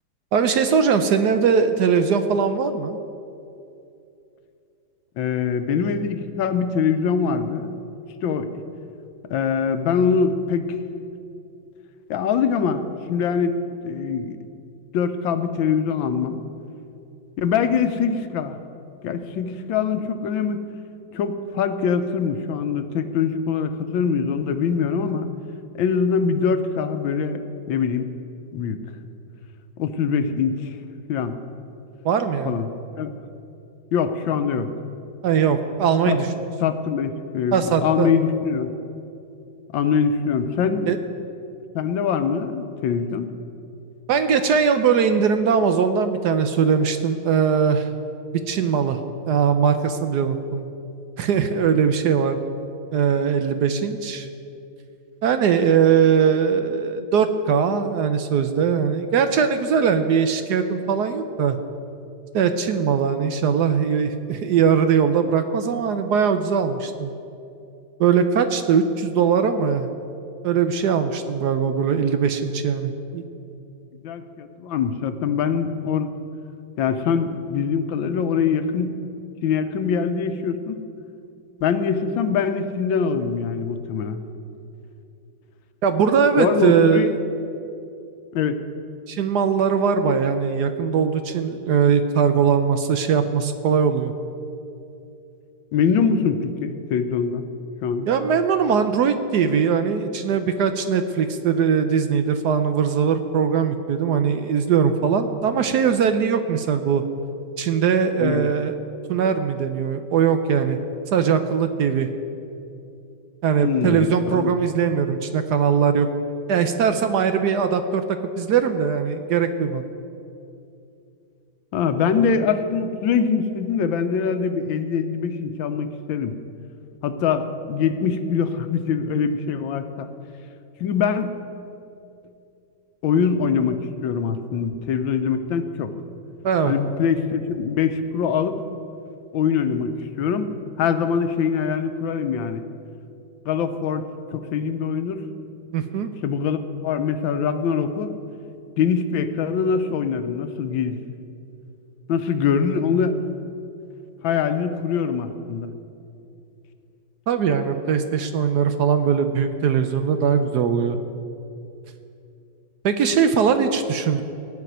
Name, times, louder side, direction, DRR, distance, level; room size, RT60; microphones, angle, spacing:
voice 1, 0.3-3.0 32.0-32.6 35.2-36.3 37.5-38.1 40.9-41.0 44.1-47.9 48.5-49.0 49.3-50.7 51.2-52.4 52.9-54.3 55.2-61.6 62.3-67.1 68.0-69.9 70.4-73.2 85.8-87.2 89.1-94.1 98.1-107.0 107.6-108.7 109.1-110.8 111.1-112.1 113.4-116.1 116.5-118.0 118.4-119.8 136.4-136.7 145.7-146.1 157.3-161.0 162.8-164.2, right 6 dB, 70° right, 8 dB, 1.1 m, -20 dB
voice 2, 5.2-7.7 8.2-8.5 9.3-10.8 12.1-13.6 13.8-14.4 14.9-16.4 17.4-18.6 19.0-20.6 21.1-25.3 25.8-27.4 27.7-28.0 28.5-28.8 29.8-30.8 31.1-31.4 32.4-33.1 33.9-34.7 36.1-36.2 36.6-38.7 39.7-40.9 41.7-43.3 74.0-76.1 76.8-79.0 79.4-80.8 81.6-84.2 86.4-87.1 88.3-88.6 95.7-97.4 97.8-98.1 108.2-108.5 113.6-114.5 121.7-126.3 127.0-130.1 130.8-131.3 133.0-135.9 136.6-138.6 139.3-140.5 140.8-142.6 143.4-144.0 144.3-145.2 146.2-146.6 146.8-148.2 148.8-151.0 152.1-153.2 154.2-155.7, left 6 dB, 80° left, 9 dB, 1.5 m, -23 dB
17.0 x 5.9 x 9.2 m, 2.7 s
omnidirectional pair, 2.1 m